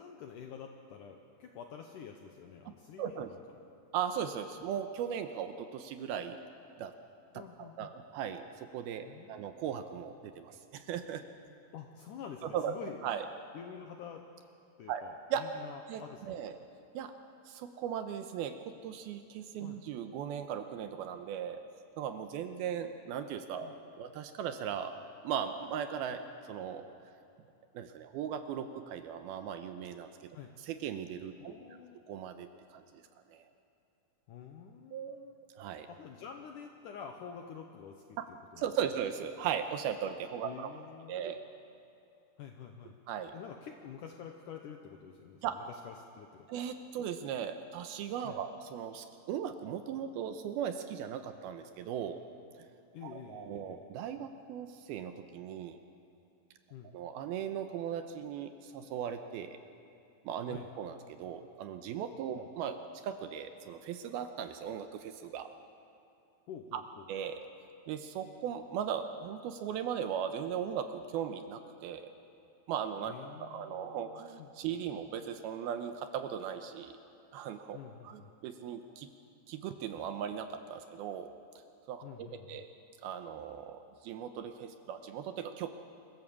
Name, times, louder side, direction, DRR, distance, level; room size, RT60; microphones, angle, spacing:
voice 1, 0.0-3.4 7.3-7.9 9.0-9.5 11.7-13.0 13.5-14.2 14.8-16.4 19.6-19.8 23.6-23.7 30.3-30.5 31.4-32.0 34.3-35.4 35.9-38.7 40.4-41.4 42.4-43.0 43.3-46.5 48.2-48.4 52.9-53.8 56.7-56.9 60.5-60.7 62.4-62.5 66.5-67.1 73.1-74.5 77.7-78.3 82.0-82.7, left 7 dB, 75° left, 4 dB, 1.9 m, -48 dB
voice 2, 3.0-3.3 3.9-6.4 6.8-6.9 7.6-8.5 8.7-11.2 12.4-12.7 13.0-13.2 14.9-15.5 15.9-16.5 16.9-17.1 17.5-21.6 22.0-23.7 24.0-25.0 25.2-26.2 26.5-26.9 27.7-30.3 30.6-31.5 32.1-32.5 32.7-33.0 33.3-33.4 34.9-35.2 35.6-35.9 38.2-38.3 38.6-40.7 41.1-41.4 43.1-43.3 45.4-45.6 46.5-52.2 53.0-55.8 56.9-59.6 60.2-65.5 66.7-66.8 67.1-67.4 67.9-72.1 72.7-73.1 73.4-76.9 77.3-77.8 78.0-79.1 79.5-81.3 81.9-82.7 83.0-85.8, right 8 dB, 80° right, 8 dB, 2.5 m, -38 dB
25.0 x 15.5 x 7.4 m, 2.7 s
omnidirectional pair, 4.8 m